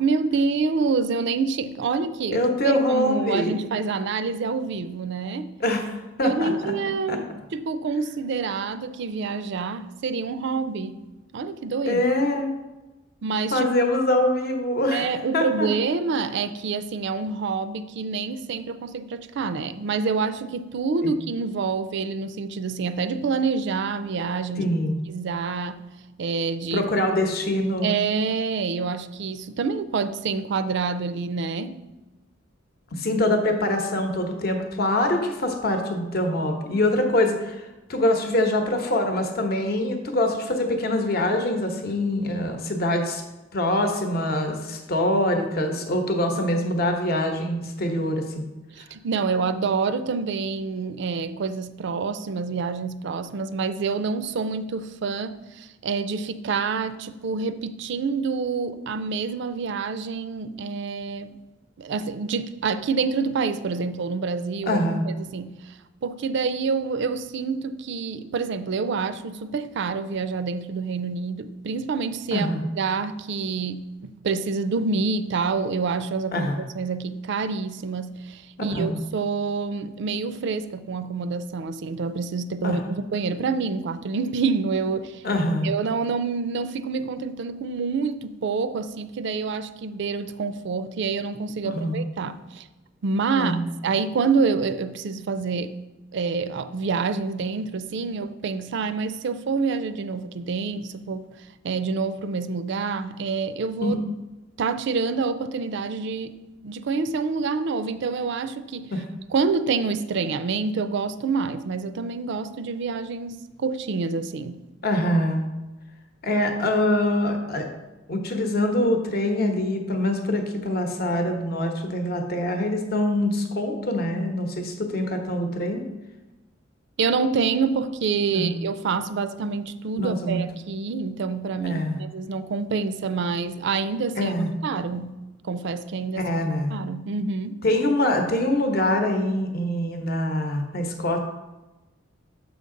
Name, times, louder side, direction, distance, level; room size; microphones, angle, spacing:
voice 1, 0.0-5.5 6.2-11.0 11.3-12.0 13.2-13.7 14.9-24.7 25.1-25.8 26.2-26.9 27.8-31.8 48.8-61.4 61.8-65.7 66.0-72.5 72.8-82.8 83.1-85.2 85.6-92.7 93.0-95.8 96.1-101.3 101.6-104.0 104.6-106.4 106.6-108.9 109.3-114.6 127.0-134.3 134.6-136.3 136.7-137.6, right 4 dB, 65° right, 0.4 m, -27 dB
voice 2, 2.3-3.6 5.6-6.5 7.1-7.2 11.8-12.5 13.5-15.7 21.0-21.1 24.6-24.9 26.7-27.9 32.9-43.2 43.5-48.4 64.7-65.0 72.3-72.6 76.3-76.6 78.7-79.0 82.6-82.8 85.2-85.7 91.6-92.0 93.3-93.7 103.8-103.9 108.9-109.0 114.8-115.5 116.2-117.6 118.1-125.8 128.3-128.5 130.0-130.4 131.6-132.0 134.2-134.5 136.2-136.8 137.6-141.2, left 1 dB, 50° left, 0.9 m, -24 dB
7.2 x 5.2 x 3.7 m
head